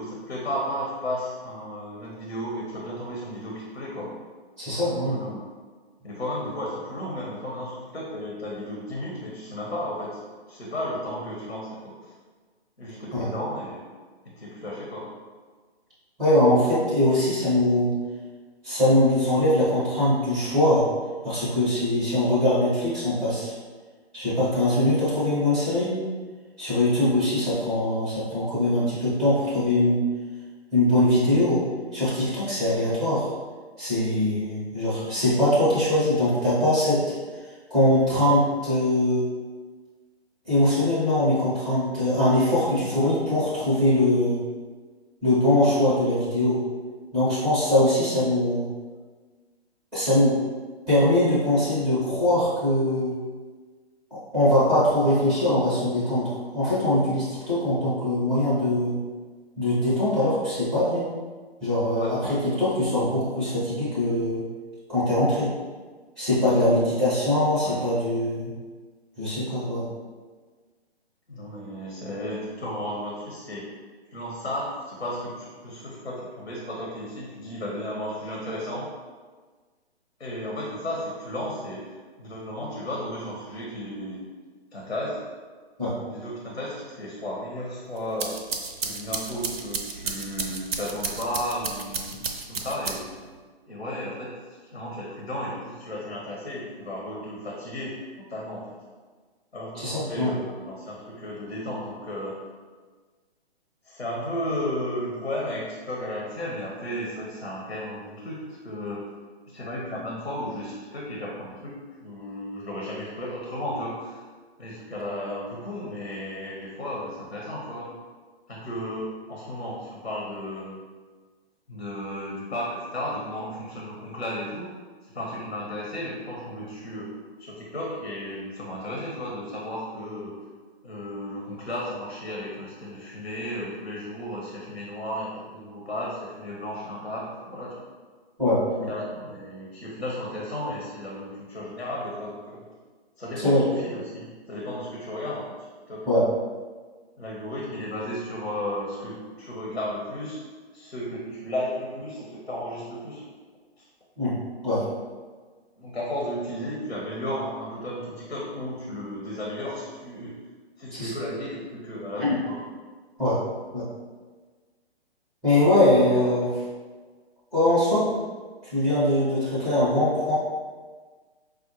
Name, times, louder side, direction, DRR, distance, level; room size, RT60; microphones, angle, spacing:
voice 1, 0.0-4.1 5.0-5.5 6.0-10.2 10.5-12.1 12.8-13.8 14.2-15.1 26.7-26.9 61.9-62.1 66.4-66.7 67.6-67.8 71.3-73.7 74.1-78.9 80.2-84.3 84.7-85.2 86.0-88.4 88.8-93.1 93.7-94.3 94.7-98.0 98.3-98.7 99.5-102.4 103.8-109.1 109.5-114.2 114.6-118.0 118.5-120.8 121.7-124.7 125.0-127.1 127.4-130.4 130.8-137.8 138.9-142.6 143.2-145.6 145.9-146.1 147.2-150.4 150.7-153.2 153.8-153.9 155.8-160.4 160.8-162.6, left 1 dB, 85° left, -4 dB, 0.9 m, -34 dB
voice 2, 4.6-5.2 13.1-13.3 16.2-17.9 18.6-20.8 21.2-23.5 24.1-25.9 26.6-30.0 30.7-31.6 31.9-33.3 33.8-37.0 37.7-39.3 40.5-44.4 45.2-46.6 47.1-48.7 49.9-50.4 50.9-53.2 54.1-59.0 59.6-61.1 61.6-64.4 64.9-65.5 66.2-68.5 69.2-69.9 85.8-85.9 99.8-100.3 138.4-138.9 143.4-143.7 146.0-146.3 154.2-154.4 154.6-154.8 160.9-161.1 162.2-162.4 163.2-163.4 163.7-163.8 165.4-166.5 167.5-168.1 168.6-170.4, left 1 dB, 5° left, -9 dB, 0.5 m, -22 dB
sound 1, 88.0-93.3, right 4 dB, 70° right, 0.5 m, -33 dB
4.9 x 2.1 x 2.8 m, 1.4 s
figure-of-eight pair, 130°, 32 cm